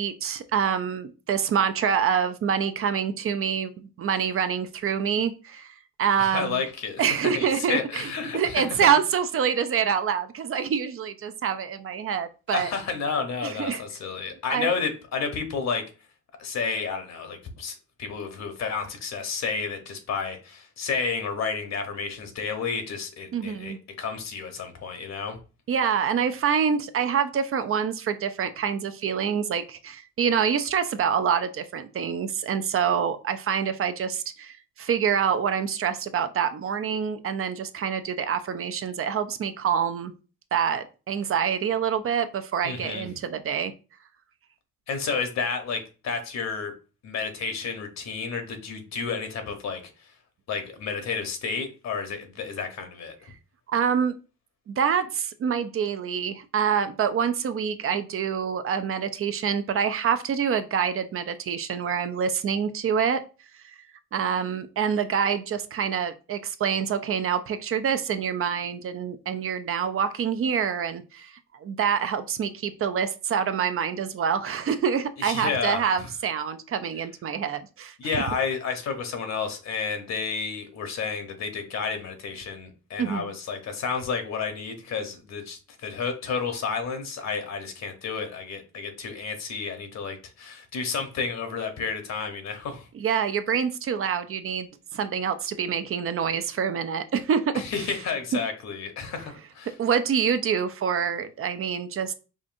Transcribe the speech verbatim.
um, this mantra of money coming to me, money running through me. Um, I like it. it. It sounds so silly to say it out loud because I usually just have it in my head. But no, no, no, it's not silly. I, I know that I know people like say, I don't know, like people who who have found success say that just by saying or writing the affirmations daily, it just it, mm-hmm. it, it, it comes to you at some point, you know? Yeah, and I find I have different ones for different kinds of feelings. Like, you know, you stress about a lot of different things. And so I find if I just figure out what I'm stressed about that morning and then just kind of do the affirmations, it helps me calm that anxiety a little bit before I mm-hmm. get into the day. And so is that like, that's your meditation routine, or did you do any type of like, like meditative state, or is it, is that kind of it? Um, That's my daily, uh, but once a week I do a meditation, but I have to do a guided meditation where I'm listening to it. Um, and the guide just kind of explains, okay, now picture this in your mind, and, and you're now walking here. And that helps me keep the lists out of my mind as well. I have yeah. to have sound coming into my head. Yeah, I, I spoke with someone else and they were saying that they did guided meditation. And mm-hmm. I was like, that sounds like what I need, because the the total silence, I, I just can't do it. I get I get too antsy. I need to like do something over that period of time, you know? Yeah, your brain's too loud. You need something else to be making the noise for a minute. Yeah, exactly. What do you do for, I mean, just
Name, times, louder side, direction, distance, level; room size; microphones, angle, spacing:
voice 1, 0.0-5.7 6.0-6.6 7.0-12.7 13.4-13.8 14.5-14.7 23.3-23.8 25.7-40.1 40.5-43.7 53.7-54.1 54.7-63.2 64.1-78.2 83.0-83.3 92.9-97.9 99.8-102.1, right 7 dB, 45° right, 0.5 m, -26 dB
voice 2, 6.2-7.0 7.3-8.8 12.5-15.8 16.4-25.4 42.6-43.1 44.9-46.7 47.0-49.8 50.5-53.2 75.2-76.1 78.0-92.9 97.5-99.7, left 5 dB, 65° left, 1.0 m, -31 dB
4.9 x 2.6 x 2.5 m
cardioid pair, 90°, 30 cm